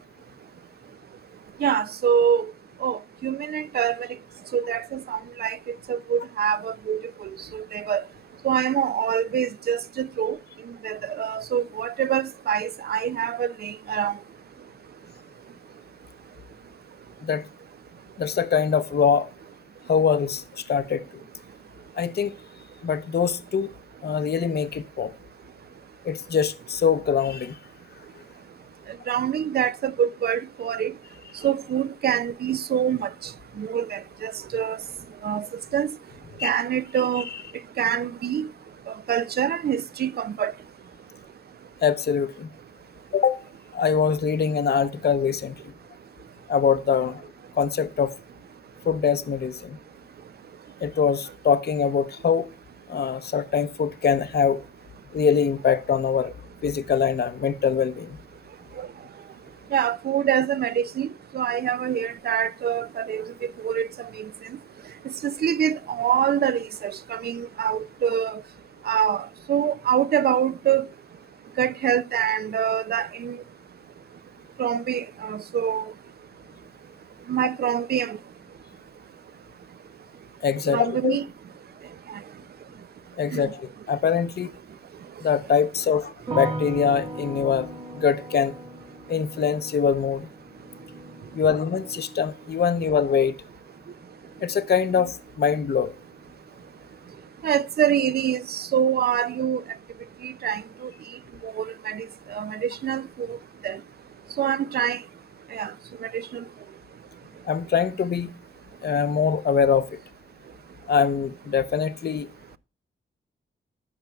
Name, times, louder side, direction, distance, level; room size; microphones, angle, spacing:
voice 1, 1.6-2.5 2.8-4.1 4.5-7.0 7.5-8.0 8.4-10.4 10.8-14.1 29.1-30.9 31.4-33.1 33.6-34.8 35.2-35.5 35.7-35.9 36.4-37.2 37.8-38.5 39.1-40.5 58.8-58.9 59.7-63.2 63.6-63.9 64.2-64.3 65.2-68.4 68.9-70.9 71.6-73.4 74.6-75.8 77.3-78.2 80.7-81.2 83.3-83.4 97.4-99.6 100.2-100.9 101.4-102.1 102.3-103.4 103.6-103.8 104.4-105.0 105.5-105.7 106.0-106.4, right 9 dB, 50° right, 0.4 m, -25 dB
voice 2, 18.2-19.3 19.9-21.0 21.9-22.3 22.8-23.7 24.0-25.1 26.0-27.6 36.4-36.5 41.8-42.5 43.1-43.4 43.7-45.7 46.5-47.2 47.5-48.1 48.8-49.8 50.8-52.5 52.9-54.6 55.1-56.3 56.6-58.2 80.4-81.2 83.2-84.5 85.2-88.5 89.1-90.3 91.3-93.4 94.4-95.9 107.4-108.3 108.8-109.9 110.9-112.3, left 7 dB, 50° left, 0.7 m, -23 dB
sound 1, 86.3-97.3 97.6-98.4, right 2 dB, 25° right, 1.3 m, -39 dB
17.0 x 5.9 x 2.2 m
wide cardioid pair, 155°, 21 cm